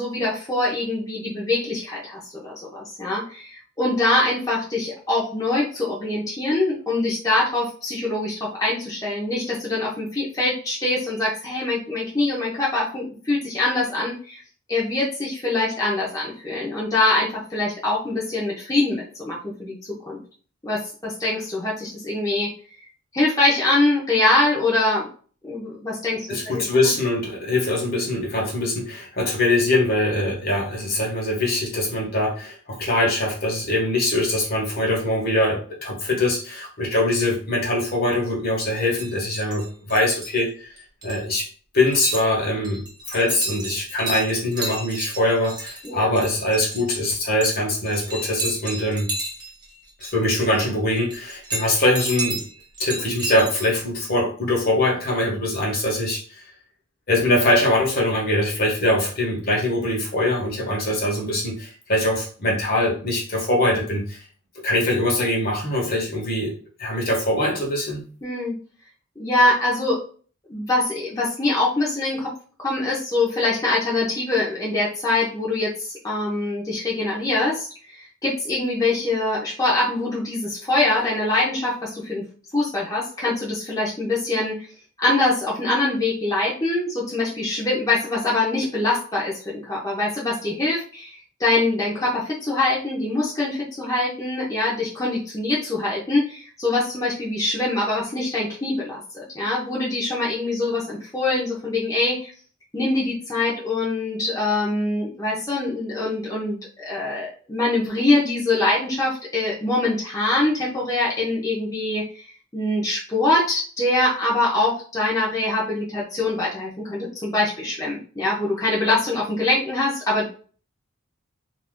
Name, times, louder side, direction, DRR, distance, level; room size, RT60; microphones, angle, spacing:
voice 1, 0.0-14.4 14.7-19.7 20.1-20.2 20.6-22.5 23.1-25.1 25.4-26.6 45.8-46.1 68.2-68.5 69.2-70.0 70.5-72.3 72.6-82.2 82.5-84.6 85.0-102.3 102.7-112.2 112.5-120.3, left 2 dB, 15° left, -6 dB, 0.8 m, -24 dB
voice 2, 26.3-40.7 41.0-41.5 41.7-49.1 50.0-52.4 52.8-56.4 57.1-64.2 64.6-68.1, left 1 dB, 45° left, -1 dB, 1.0 m, -23 dB
sound 1, 38.7-40.4 40.8-41.2 41.9-42.3 42.6-47.5 47.9-50.6 50.9-53.7, right 2 dB, 20° right, 0.9 m, -32 dB
2.6 x 2.5 x 3.6 m, 0.41 s
head